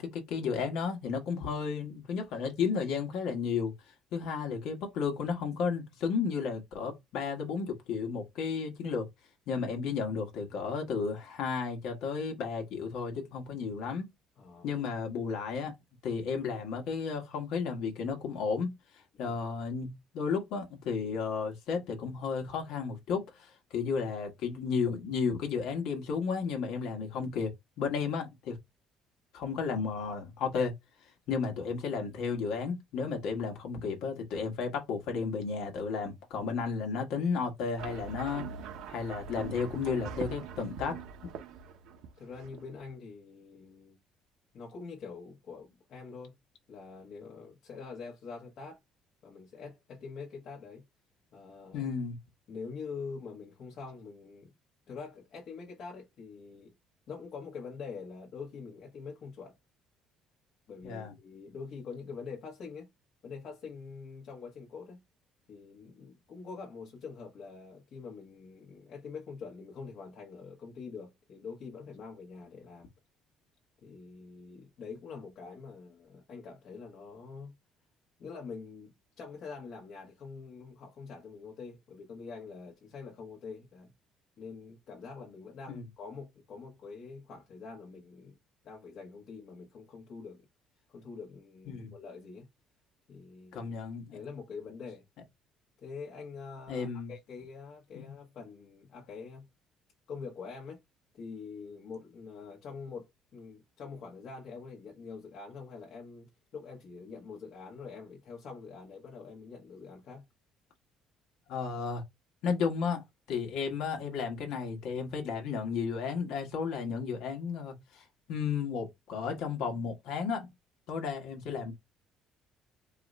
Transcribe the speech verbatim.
cái cái cái dự án đó thì nó cũng hơi, thứ nhất là nó chiếm thời gian khá là nhiều, thứ hai là cái mức lương của nó không có xứng như là cỡ ba tới bốn chục triệu một cái chiến lược, nhưng mà em chỉ nhận được thì cỡ từ hai cho tới ba triệu thôi chứ không có nhiều lắm. Ờ. Nhưng mà bù lại á thì em làm ở cái không khí làm việc thì nó cũng ổn. Ờ, đôi lúc á thì ờ, sếp thì cũng hơi khó khăn một chút, kiểu như là kiểu nhiều nhiều cái dự án đem xuống quá nhưng mà em làm thì không kịp. Bên em á thì không có làm ờ, o tê, nhưng mà tụi em sẽ làm theo dự án, nếu mà tụi em làm không kịp á, thì tụi em phải bắt buộc phải đem về nhà tự làm. Còn bên anh là nó tính o tê hay là nó hay là làm theo cũng như là theo cái tần tách. Thực ra như bên anh thì nó cũng như kiểu của em thôi, là nếu sẽ là giao giao theo task và mình sẽ est- estimate cái task đấy. Ờ, Ừ. nếu như mà mình không xong, mình thực ra cái estimate cái task ấy thì nó cũng có một cái vấn đề là đôi khi mình estimate không chuẩn, bởi Dạ. vì đôi khi có những cái vấn đề phát sinh ấy, vấn đề phát sinh trong quá trình code ấy, thì cũng có gặp một số trường hợp là khi mà mình estimate không chuẩn thì mình không thể hoàn thành ở công ty được, thì đôi khi vẫn phải mang về nhà để làm. Thì đấy cũng là một cái mà anh cảm thấy là nó, nghĩa là mình trong cái thời gian mình làm nhà thì không, họ không trả cho mình o tê, bởi vì công ty anh là chính sách là không o tê đấy, nên cảm giác là mình vẫn Ừ. đang có một có một cái khoảng thời gian mà mình đang phải dành công ty mà mình không không thu được không thu được Ừ. nguồn lợi gì ấy. Thì Công nhận. đấy là một cái vấn đề. Thế anh ờ, à, Em. cái cái cái phần à, cái công việc của em ấy thì một ờ, trong một ừ, trong một khoảng thời gian thì em có thể nhận nhiều dự án không, hay là em lúc em chỉ nhận một dự án rồi em phải theo xong dự án đấy bắt đầu em mới nhận được dự án khác? Ờ, nói chung á thì em á em làm cái này thì em phải đảm nhận nhiều dự án, đa số là những dự án ờ, ừm, một cỡ trong vòng một tháng á, tối đa em sẽ làm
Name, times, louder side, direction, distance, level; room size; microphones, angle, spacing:
voice 1, 0.0-9.1 9.5-14.1 14.6-15.7 16.0-18.7 19.2-28.6 29.3-30.7 31.3-38.5 38.9-41.0 51.7-52.2 60.8-61.1 85.7-85.8 91.7-91.9 93.5-94.2 96.7-97.1 97.9-98.1 111.5-112.0 112.4-120.5 120.9-121.7, left 5 dB, 75° left, 1.4 m, -33 dB
voice 2, 14.4-14.8 19.1-19.4 31.6-31.7 42.2-44.0 44.5-46.4 46.7-48.8 49.2-50.8 51.3-51.9 52.5-54.5 54.9-56.7 57.1-59.6 60.7-62.9 63.2-65.0 65.5-72.9 73.8-77.5 78.2-83.9 84.4-88.4 88.6-90.5 90.9-92.5 93.1-93.7 94.1-95.0 95.8-99.5 100.1-100.8 101.1-110.3, left 5 dB, 50° left, 1.3 m, -45 dB
sound 1, 37.8-43.0, right 6 dB, 80° right, 0.9 m, -42 dB
4.7 x 2.5 x 3.2 m
cardioid pair, 140°, 0 cm